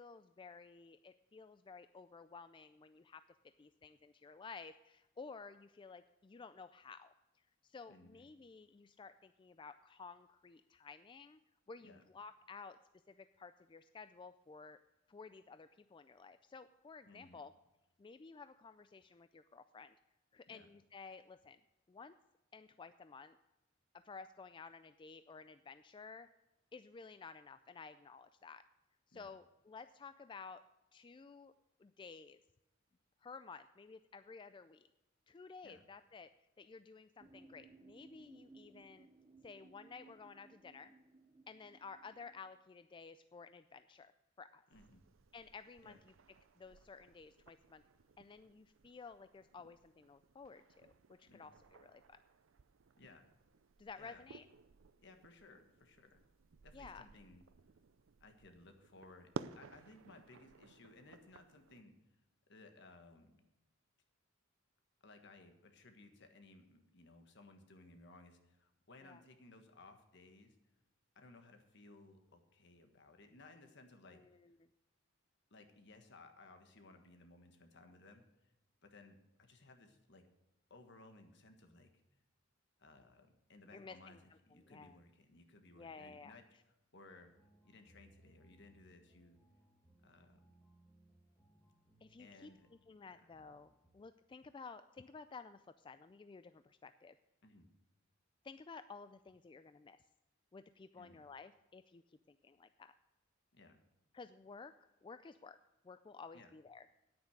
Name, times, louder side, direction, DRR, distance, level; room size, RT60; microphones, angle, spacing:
voice 1, 0.0-3.2 3.6-7.1 7.6-11.4 11.7-12.8 13.1-14.8 15.1-17.5 18.0-20.0 20.3-21.6 21.9-22.1 22.5-23.4 23.9-26.3 26.7-28.6 29.1-30.6 30.9-31.5 31.8-32.4 33.2-34.9 35.3-39.1 39.4-40.9 41.5-44.1 44.4-44.6 45.3-46.0 46.6-47.8 48.2-52.2 53.8-54.5 56.7-57.1 69.0-69.2 74.1-74.7 83.7-84.2 84.6-85.0 85.8-86.3 92.0-92.5 92.9-97.2 98.4-100.0 100.5-102.9 104.1-105.6 105.8-106.9, left 4 dB, 25° left, 11 dB, 0.3 m, -54 dB
voice 2, 7.9-8.3 11.8-12.0 17.0-17.4 20.5-20.6 29.1-29.3 35.6-35.8 44.7-45.0 45.8-46.0 51.3-51.5 53.0-53.3 54.0-54.2 55.0-56.2 56.6-57.4 58.2-61.9 62.5-63.3 65.0-70.6 71.1-74.2 75.5-78.5 78.8-80.2 80.7-81.9 82.8-84.2 84.5-86.5 86.9-87.3 87.6-89.4 90.0-90.4 92.2-92.7 93.0-93.2 97.4-97.7 100.9-101.2 103.5-103.8 106.3-106.5, left 2 dB, 60° left, 6 dB, 1.6 m, -60 dB
sound 1, 37.2-42.5, right 3 dB, 25° right, 0.6 m, -62 dB
sound 2, 44.7-61.8, right 4 dB, 75° right, 0.5 m, -56 dB
sound 3, 87.0-93.9, right 1 dB, 5° left, 2.2 m, -69 dB
9.7 x 9.1 x 6.4 m, 0.98 s
head